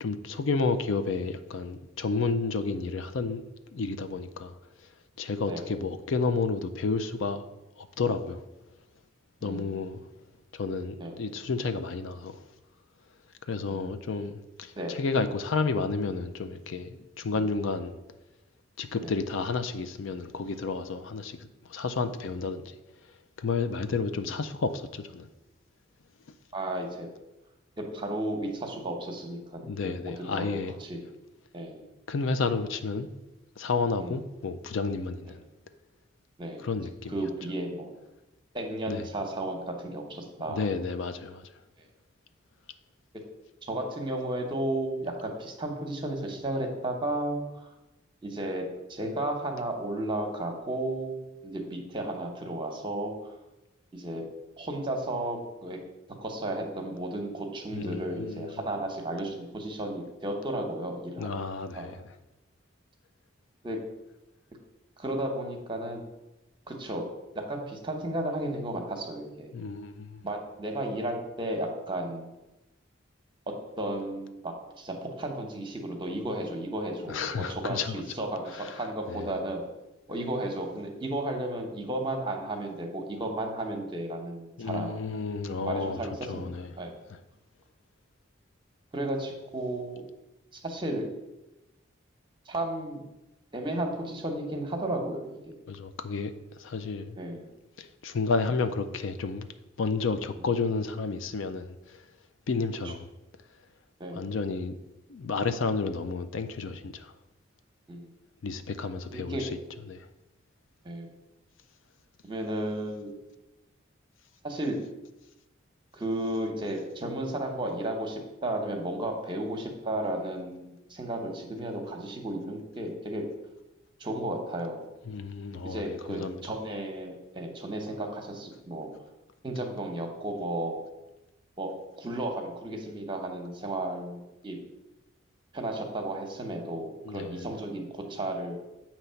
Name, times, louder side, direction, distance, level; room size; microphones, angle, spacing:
voice 1, 0.0-3.4 3.7-4.6 4.8-7.4 7.8-8.4 9.4-10.1 10.5-12.4 13.5-17.9 18.8-22.7 23.4-25.3 29.6-30.7 32.1-33.1 33.6-35.4 36.6-37.2 38.9-39.1 40.5-41.5 57.7-58.6 61.2-62.2 69.5-70.3 77.1-78.0 78.5-78.8 79.1-79.3 84.6-86.8 87.1-87.2 95.7-97.2 97.8-99.5 99.8-102.1 102.5-103.1 104.1-104.7 105.1-107.2 108.4-109.5 109.9-110.1 125.1-126.4 137.0-137.5, left 4 dB, 70° left, 0.4 m, -31 dB
voice 2, 9.4-9.8 11.0-11.2 13.7-13.8 14.8-15.0 19.0-19.1 24.2-24.3 26.5-27.1 27.8-30.5 30.8-31.0 31.5-31.8 34.0-34.1 36.4-36.6 37.1-37.9 38.5-40.7 43.7-47.7 48.2-51.2 51.4-53.3 53.9-54.2 54.6-55.8 56.2-61.4 61.7-61.9 63.6-63.8 65.0-66.0 66.7-67.0 67.3-69.5 70.2-72.3 73.5-79.6 80.1-85.0 85.6-86.4 86.8-87.0 88.9-90.0 90.5-91.1 92.5-93.0 93.5-95.6 97.2-97.5 104.0-104.3 107.9-108.1 109.1-109.4 110.8-111.1 112.2-113.1 114.4-114.8 115.9-123.2 124.0-124.8 125.6-128.9 129.4-130.8 131.6-134.6 135.5-138.6, right 1 dB, 25° right, 0.9 m, -33 dB
7.8 x 3.0 x 5.6 m
head